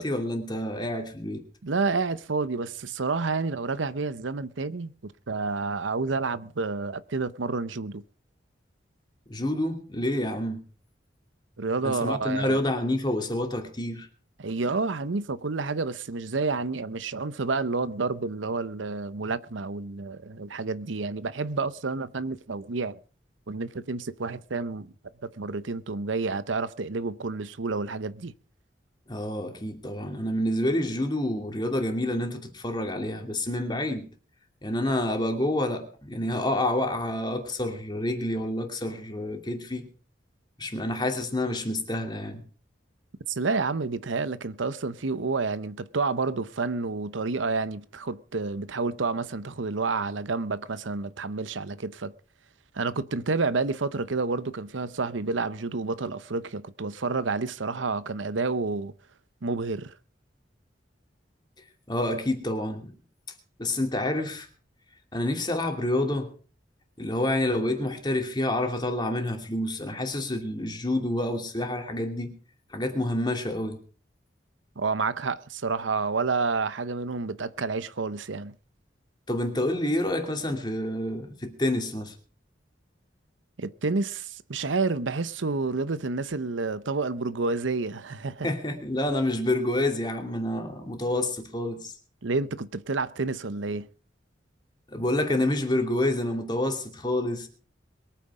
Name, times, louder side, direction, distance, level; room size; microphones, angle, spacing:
voice 1, 0.0-1.4 9.3-10.6 11.8-14.1 29.1-34.0 34.6-39.9 40.6-42.4 61.9-62.9 63.6-64.5 65.1-66.3 67.0-72.3 72.7-73.8 79.3-82.1 88.4-91.9 94.9-97.5, left 1 dB, 25° left, 2.6 m, -28 dB
voice 2, 1.6-8.0 11.6-12.6 14.4-23.0 23.5-24.9 25.2-28.3 43.3-52.1 52.7-58.9 59.4-59.9 74.8-78.5 83.6-88.5 92.2-93.9, right 4 dB, 90° right, 0.8 m, -29 dB
22.5 x 9.3 x 4.9 m
head